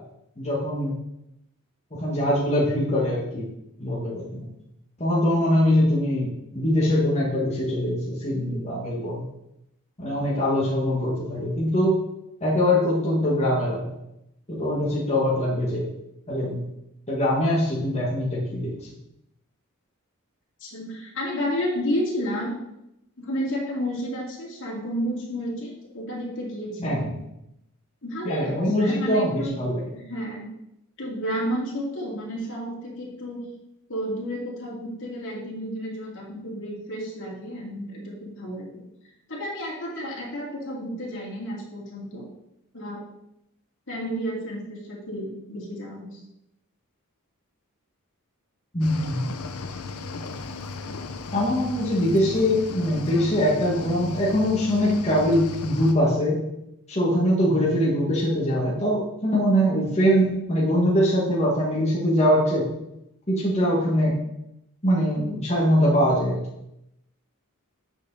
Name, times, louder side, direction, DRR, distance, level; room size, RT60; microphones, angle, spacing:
voice 1, 0.4-0.9 1.9-3.5 3.8-4.5 5.0-9.2 10.0-12.0 12.4-13.9 14.5-15.9 16.3-16.6 17.1-18.7 26.8-27.1 28.2-29.8 48.7-49.3 51.3-56.4 56.9-62.6 63.3-64.2 64.8-66.4, equal, 30° left, -6 dB, 1.8 m, -23 dB
voice 2, 20.6-22.5 23.2-27.1 28.0-29.6 29.9-30.5 31.0-33.5 33.9-38.8 39.3-42.2 42.7-43.0 43.9-46.2, equal, 60° left, -4 dB, 2.6 m, -31 dB
Cricket / Waves surf, 48.8-55.9, left 2 dB, 80° left, 0.7 m, -36 dB
8.9 x 6.2 x 4.0 m, 0.84 s
head